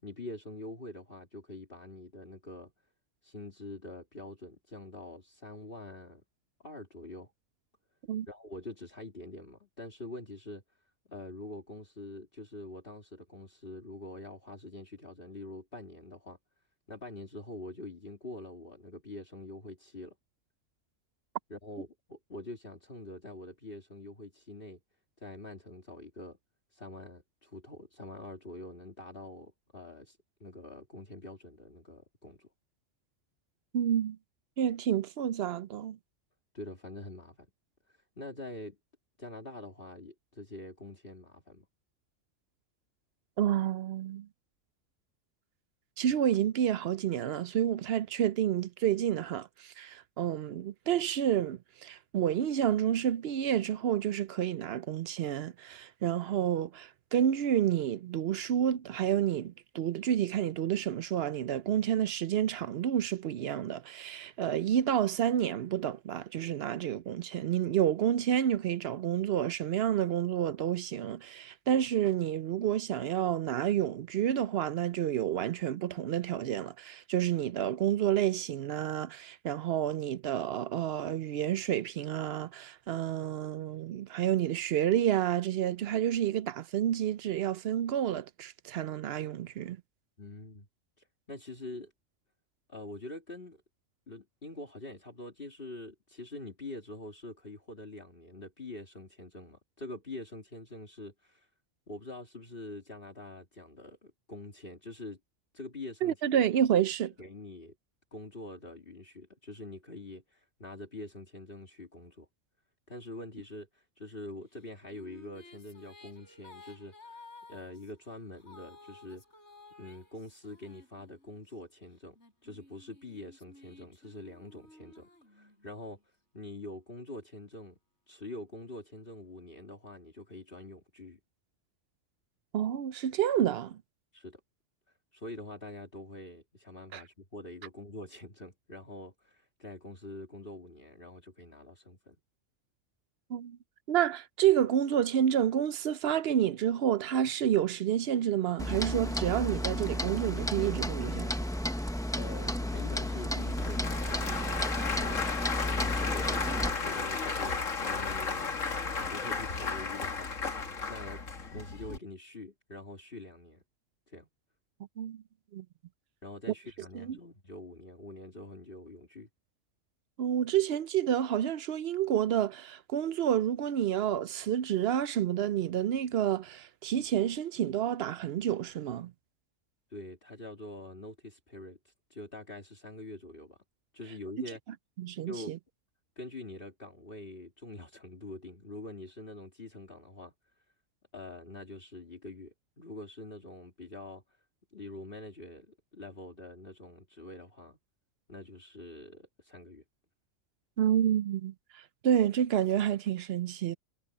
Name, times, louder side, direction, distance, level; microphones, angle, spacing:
voice 1, 0.0-2.7 3.2-6.2 6.6-7.3 8.3-10.6 11.1-16.4 16.9-20.1 21.5-24.8 25.2-26.4 26.7-32.5 36.5-37.5 37.9-38.8 39.2-41.7 90.2-90.7 91.0-91.9 92.7-93.6 94.1-101.5 101.9-105.2 105.5-106.2 107.2-107.7 108.1-112.3 112.9-117.2 117.5-119.2 119.8-122.2 122.4-126.0 126.3-127.8 128.1-131.2 134.1-134.4 135.1-142.2 152.2-155.2 155.5-158.5 159.1-161.2 161.5-163.6 164.1-164.3 166.2-169.3 179.9-183.6 183.9-184.6 185.3-185.5 186.2-190.3 191.1-194.2 194.7-197.8 198.3-199.8, left 2 dB, 45° left, 3.0 m, -45 dB
voice 2, 33.7-34.2 34.6-36.0 43.4-44.3 46.0-89.8 106.0-107.1 132.5-133.8 136.9-137.0 143.3-143.6 143.9-151.3 165.0-165.2 165.5-165.6 166.9-167.2 170.2-179.1 185.0-185.6 200.8-203.7, right 10 dB, 60° right, 0.7 m, -29 dB
Female singing, 114.5-121.5 122.2-125.9, left 2 dB, 60° left, 6.7 m, -55 dB
Clock, 148.6-156.7, equal, 5° left, 0.7 m, -33 dB
Applause / Crowd, 152.4-162.0, left 4 dB, 85° left, 2.2 m, -34 dB
omnidirectional pair, 1.3 m